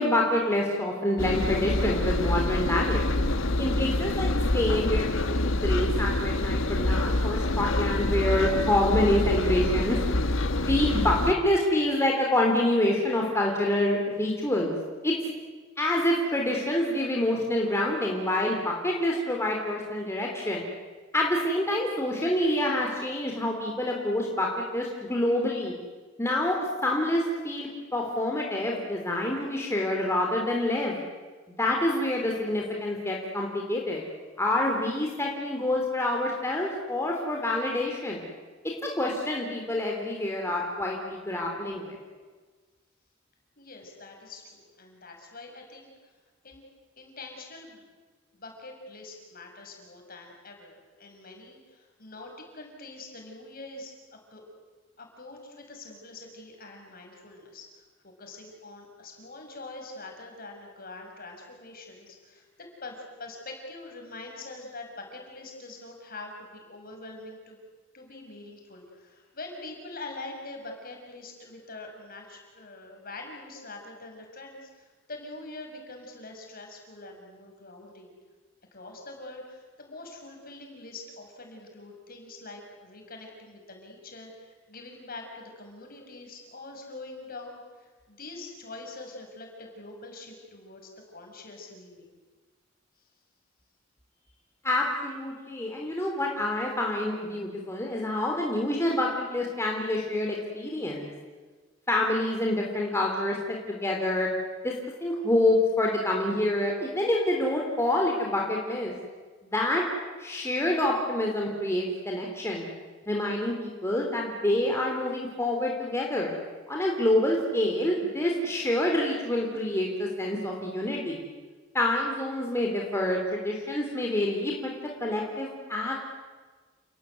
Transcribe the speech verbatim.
bucket lists often blend tradition with modern language. In places like Spain, where people eat grapes at midnight for lunch, or Scotland, where fog many celebrations, the bucket list feels like a continuation of cultural rituals. It's as if traditions give emotional grounding while bucket lists provide personal direction. At the same time, social media has changed how people approach bucket lists globally. Now, some lists feel performative, designed to be shared rather than lived. That is where the significance gets complicated. Are we setting goals for ourselves or for validation? It's a question people everywhere are quietly grappling with. Yes, that is true. And that's why I think in intentional bucket list matters more than ever. In many Nordic countries, the new year is appro- approached with a simplicity and mindfulness, focusing on a small joys rather than a grand transformations. That perf- perspective reminds us that bucket list does not have to be overwhelming to to be meaningful. When people align their bucket list with the nat- uh, values rather than the trends, the new year becomes less stressful and more grounding. Across the world, the most fulfilling list often include things like reconnecting with the nature, giving back to the communities, or slowing down. These choices reflect a global shift towards the conscious living. Absolutely. And you know what I find beautiful is how the New Year bucket list can be a shared experience. Families in different cultures sit together discussing hopes for the coming year, even if they don't call it a bucket list. That shared optimism creates connection, reminding people that they are moving forward together. On a global scale, this shared ritual creates a sense of unity. Time zones may differ, traditions may vary, but the collective act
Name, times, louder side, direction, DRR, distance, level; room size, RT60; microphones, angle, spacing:
voice 1, 0.0-3.1 3.6-10.0 10.6-14.8 15.0-15.1 15.8-20.7 21.1-25.7 26.2-31.0 31.6-34.0 34.4-38.2 38.8-42.0 94.6-101.1 101.9-104.3 104.6-104.7 105.0-108.9 109.4-109.8 110.2-112.7 113.1-116.3 116.7-121.2 121.7-124.7 125.0-126.0, left 1 dB, 15° left, -1 dB, 3.5 m, -27 dB
Engine, 1.2-11.3, left 1 dB, 90° left, 1.6 m, -26 dB
voice 2, 43.6-46.1 46.4-46.6 47.0-47.8 48.3-53.9 54.3-54.4 55.0-67.6 67.9-78.1 78.7-92.1 95.4-95.5, left 2 dB, 50° left, 2 dB, 6.6 m, -44 dB
29.5 x 18.5 x 9.4 m, 1.4 s
head